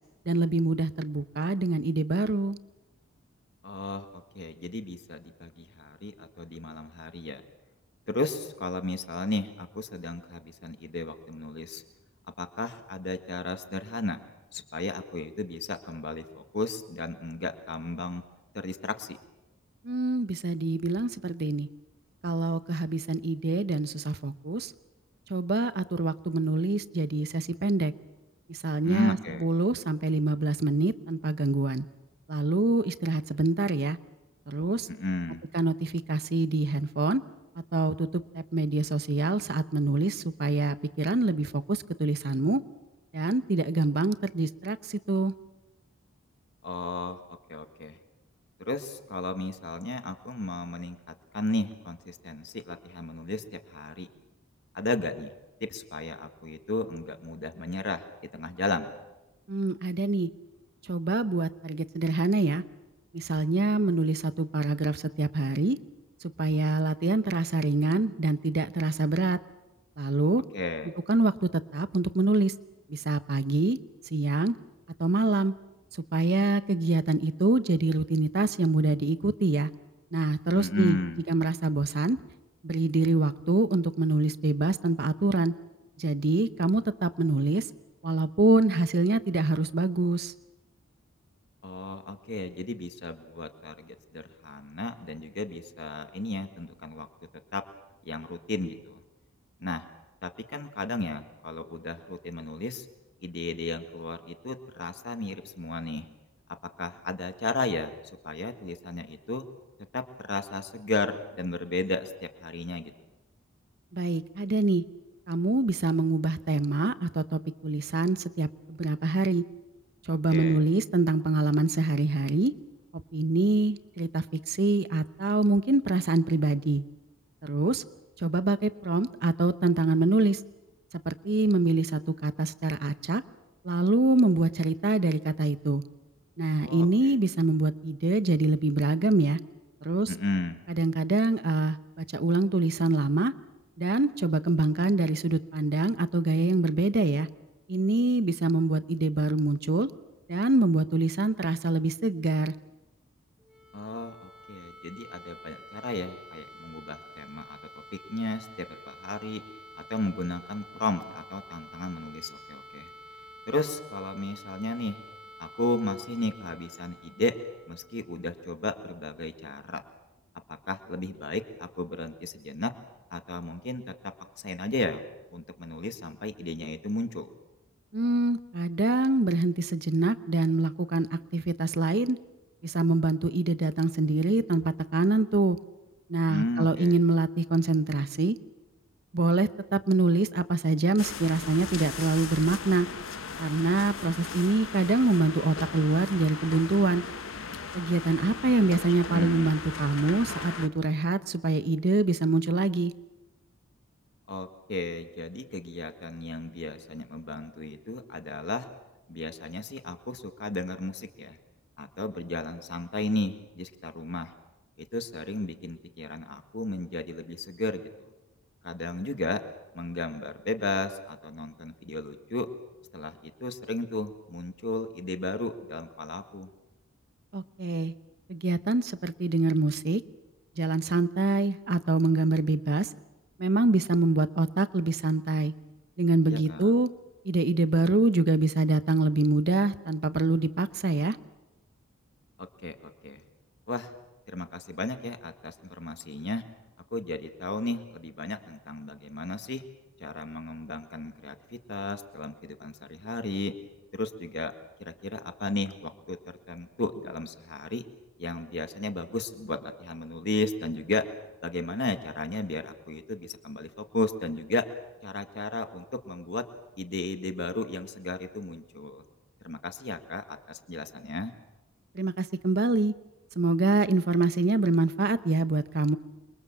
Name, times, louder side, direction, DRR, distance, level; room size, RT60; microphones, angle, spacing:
voice 1, 0.3-2.6 19.8-21.7 22.2-24.7 25.3-27.9 28.5-31.9 32.3-34.0 34.5-34.9 35.5-37.2 37.7-42.6 43.1-45.3 59.5-60.3 60.8-62.6 63.1-65.8 66.4-69.4 70.0-70.4 71.1-72.5 72.9-73.8 74.1-74.6 75.0-75.5 76.1-79.7 80.1-81.0 81.3-82.2 82.6-85.5 86.0-87.7 88.0-90.3 113.9-114.8 115.3-119.4 120.0-122.5 123.1-126.8 127.4-127.8 128.2-130.4 131.0-133.2 133.6-135.8 136.4-139.4 139.8-140.1 140.7-143.3 143.8-147.3 147.7-149.9 150.3-152.5 177.9-182.2 182.6-185.6 186.1-188.4 189.1-192.9 193.4-197.0 197.7-202.9 227.3-227.9 228.3-230.0 230.6-232.9 233.4-235.5 236.0-236.9 237.2-241.2 271.9-272.9 273.4-276.0, right 2 dB, 50° right, 15 dB, 0.9 m, -25 dB
voice 2, 3.6-7.4 8.1-11.8 12.4-14.2 14.5-18.2 18.6-19.2 28.8-29.4 34.9-35.4 46.6-47.2 47.5-48.0 48.7-53.4 53.7-54.1 54.7-55.3 55.7-58.0 58.3-58.9 70.5-70.9 80.5-81.2 91.6-97.1 97.5-97.6 98.1-99.0 99.6-99.8 100.2-102.9 103.2-106.1 106.8-107.9 108.2-109.4 109.9-112.9 120.3-120.6 136.6-137.1 140.1-140.6 153.7-157.6 158.1-159.4 159.9-162.9 163.5-165.0 165.4-167.3 167.7-169.8 170.5-172.7 173.1-173.9 174.4-175.0 175.3-177.3 186.3-187.0 199.1-199.5 204.3-208.7 209.1-211.4 211.8-214.3 214.8-217.9 218.6-219.4 219.7-222.5 222.9-226.5 236.3-236.7 242.6-243.2 243.7-243.9 244.3-246.4 246.9-249.6 250.0-253.5 253.9-254.5 254.8-256.2 256.5-257.8 258.2-261.0 261.4-264.6 265.0-266.4 266.8-269.0 269.4-271.3, left 2 dB, 55° left, 9 dB, 1.8 m, -34 dB
sound 1, 153.4-169.2, equal, 5° right, 2.2 m, -49 dB
sound 2, 191.0-200.7, left 5 dB, 85° left, 1.1 m, -37 dB
28.5 x 22.5 x 7.4 m, 1.0 s
head